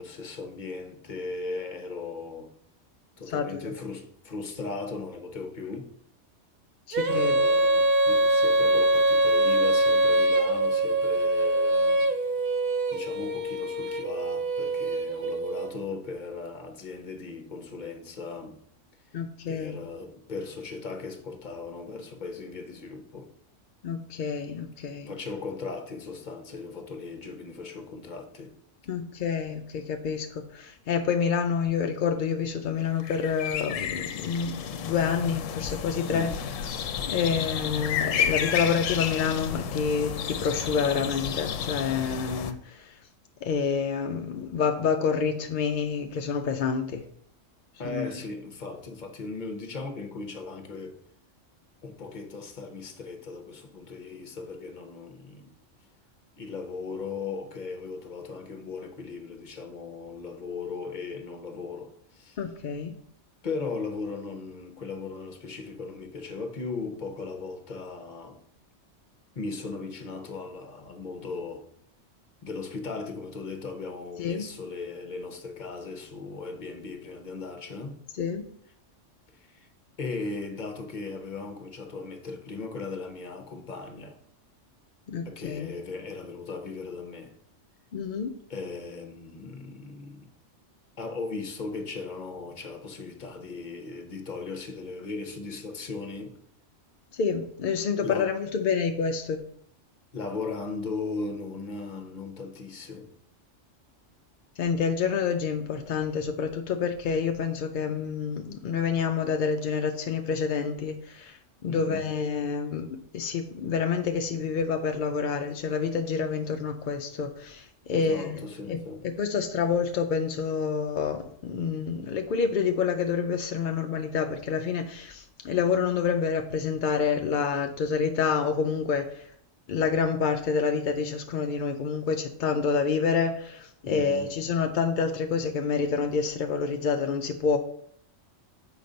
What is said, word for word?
stesso ambiente, ero totalmente Saggio. frus- frustrato, non ne potevo più. Ci credo. Eh, sempre con la partita IVA, sempre a Milano, sempre diciamo un pochino sul chi va là, perché ho lavorato per aziende di consulenza Ok, per, per società che esportavano verso paesi in via di sviluppo. ok, ok. Facevo contratti in sostanza, io ho fatto legge, quindi facevo contratti. Ok, ok, capisco. Eh, poi Milano, io ricordo, io ho vissuto a Milano per eh, mm, due anni, forse quasi tre. E la vita lavorativa a Milano ti, ti prosciuga veramente, cioè e, mm, va, va con ritmi che sono pesanti. Eh Sono... sì, infatti, infatti il- diciamo che incominciava anche un pochetto a starmi stretta da questo punto di vista, perché non, non- il lavoro, ok, avevo trovato anche un buon equilibrio, diciamo, lavoro e non lavoro. Ok, Però il lavoro non- quel lavoro nello specifico non mi piaceva più, poco alla volta mi sono avvicinato al, al mondo dell'ospitality, come ti ho detto abbiamo sì, messo le, le nostre case su Airbnb prima di andarcene sì, e dato che avevamo cominciato a mettere prima quella della mia compagna, ok. che ve- era venuta a vivere da me, Mhm. ehm, ah, ho visto che c'erano, c'era la possibilità di, di togliersi delle vere soddisfazioni Sì, ne sento parlare la- molto bene di questo. lavorando non, non tantissimo. Senti, al giorno d'oggi è importante soprattutto perché io penso che mh, noi veniamo da delle generazioni precedenti Mhm. dove mh, si, veramente che si viveva per lavorare, cioè la vita girava intorno a questo Esatto, e, sì, e- sì. e questo ha stravolto, penso, mh, l'equilibrio di quella che dovrebbe essere la normalità, perché alla fine il lavoro non dovrebbe rappresentare la totalità o comunque la gran parte della vita di ciascuno di noi, comunque c'è tanto da vivere e Mhm. ci sono tante altre cose che meritano di essere valorizzate, non si può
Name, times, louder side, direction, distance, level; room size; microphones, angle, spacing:
voice 1, 0.0-2.5 3.2-5.9 7.1-12.1 12.9-18.6 19.5-23.3 25.1-28.5 36.1-36.4 47.8-51.0 51.8-55.5 56.4-62.4 63.4-68.4 69.4-71.7 72.4-78.0 79.3-79.7 80.0-84.2 85.2-87.3 88.5-90.3 91.0-96.3 98.0-98.3 100.1-103.1 111.7-112.1 117.9-119.0 133.8-134.3, left 4 dB, 40° left, 0.9 m, -37 dB
voice 2, 3.3-3.7 6.9-7.3 19.1-19.7 23.8-25.1 28.9-36.3 36.7-43.0 43.4-47.0 47.8-48.1 62.4-63.0 74.2-74.4 78.1-78.5 85.1-85.7 87.9-88.3 97.1-99.4 104.6-118.4 118.7-129.3 129.7-137.6, left 6 dB, 65° left, 0.5 m, -28 dB
Female singing, 6.9-15.7, right 1 dB, 55° right, 0.8 m, -23 dB
sound 1, 33.0-42.5, left 8 dB, 80° left, 0.9 m, -31 dB
6.8 x 4.9 x 3.9 m
omnidirectional pair, 1.3 m